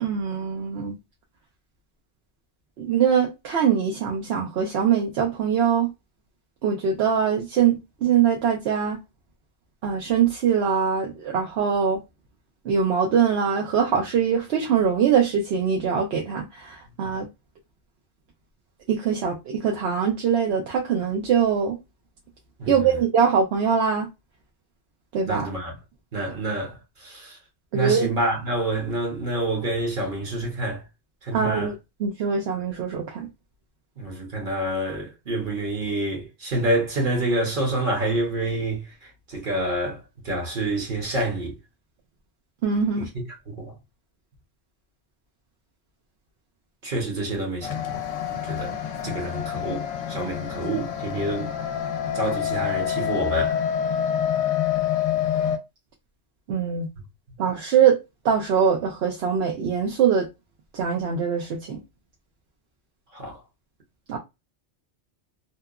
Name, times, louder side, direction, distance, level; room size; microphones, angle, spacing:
voice 1, 0.0-1.0 2.8-5.9 6.6-9.0 9.8-12.0 12.6-17.3 18.9-21.8 22.7-24.1 25.1-25.5 27.7-28.1 31.3-31.7 32.0-33.3 42.6-43.1 56.5-56.9 57.4-58.0 58.2-60.3 60.7-61.8 64.1-64.2, right 7 dB, 70° right, 0.8 m, -22 dB
voice 2, 25.3-25.7 26.1-27.4 27.7-30.8 31.2-31.7 34.0-38.9 39.3-40.0 40.2-41.6 43.5-43.7 46.8-48.0 48.5-48.7 49.0-51.5 52.1-53.6 63.1-63.4, right 1 dB, 50° right, 1.0 m, -27 dB
sound 1, 47.6-55.6, left 9 dB, 75° left, 0.8 m, -27 dB
2.8 x 2.1 x 2.3 m
omnidirectional pair, 1.2 m